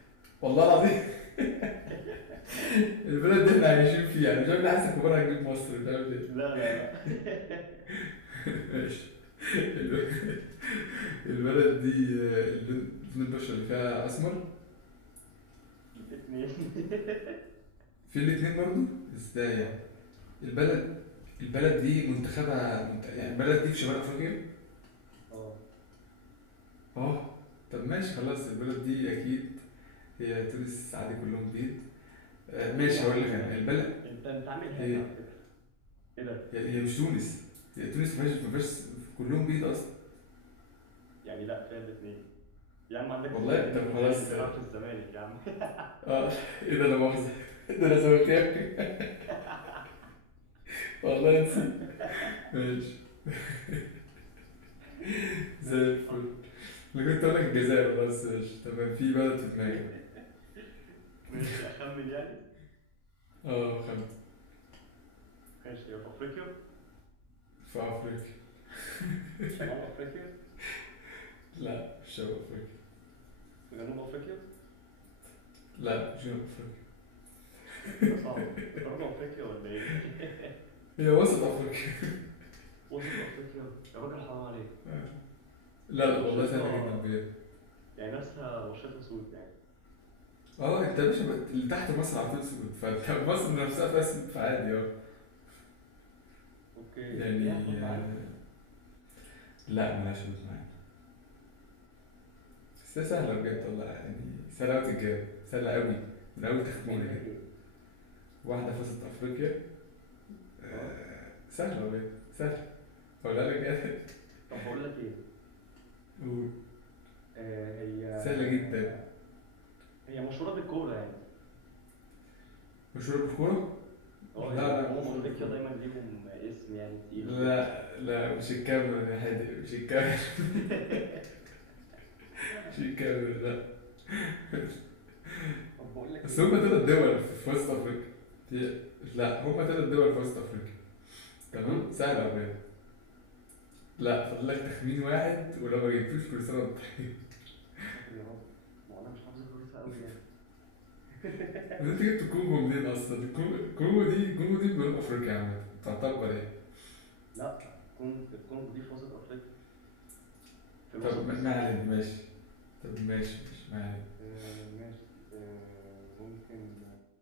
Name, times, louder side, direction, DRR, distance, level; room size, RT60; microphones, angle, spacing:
voice 1, 0.4-1.5 2.5-6.2 6.6-6.8 7.9-9.0 9.4-10.3 10.6-12.8 13.1-14.3 18.1-18.9 19.3-19.7 20.4-20.8 21.4-24.3 27.0-27.2 27.7-29.4 30.2-31.7 32.5-33.9 34.8-35.0 36.5-37.3 37.8-39.8 43.3-44.5 46.1-48.9 50.7-51.7 52.1-52.9 53.3-53.8 55.0-56.3 56.6-59.9 61.4-61.6 63.4-64.0 67.7-68.1 68.7-69.5 70.6-71.2 71.6-71.8 72.1-72.6 75.8-76.4 77.7-78.1 79.7-80.0 81.0-82.1 83.0-83.3 84.9-85.1 85.9-87.2 90.6-94.8 97.1-98.2 99.7-100.6 103.0-104.3 104.6-105.2 105.5-106.0 106.4-107.2 108.4-108.9 109.4-109.5 110.6-110.9 111.6-112.0 112.4-112.5 113.2-113.9 114.5-114.7 116.2-116.4 118.2-118.8 122.9-123.6 124.4-125.5 127.2-130.5 132.3-132.5 132.8-133.6 134.1-134.7 135.2-135.6 136.2-137.2 137.5-137.9 138.5-138.7 139.0-140.6 141.1-141.2 141.5-142.5 144.0-146.9 147.8-148.0 151.8-155.5 155.9-156.4 161.0-162.1 162.8-163.3 163.7-164.0, left 5 dB, 85° left, -3 dB, 0.6 m, -29 dB
voice 2, 1.9-2.7 6.3-7.7 15.9-17.4 19.6-19.8 25.3-25.6 32.8-33.5 34.0-35.1 36.2-36.4 41.2-42.2 42.9-45.9 49.3-50.2 51.5-52.3 54.8-55.4 55.6-55.8 59.7-60.2 60.5-61.0 61.3-62.4 65.6-66.5 69.5-70.3 73.7-74.4 77.8-78.4 78.8-80.5 82.9-84.7 86.0-87.1 88.0-89.5 96.7-98.2 103.2-104.1 106.7-107.4 110.7-111.0 114.5-115.2 117.3-119.0 120.1-121.2 124.3-127.5 130.4-131.2 132.5-132.8 135.8-136.5 136.8-137.1 141.5-142.0 147.8-148.5 148.9-150.2 151.1-151.8 157.3-159.4 160.9-161.4 164.2-166.9, right 4 dB, 70° right, 1 dB, 1.1 m, -40 dB
3.3 x 2.5 x 3.3 m, 0.84 s
omnidirectional pair, 1.9 m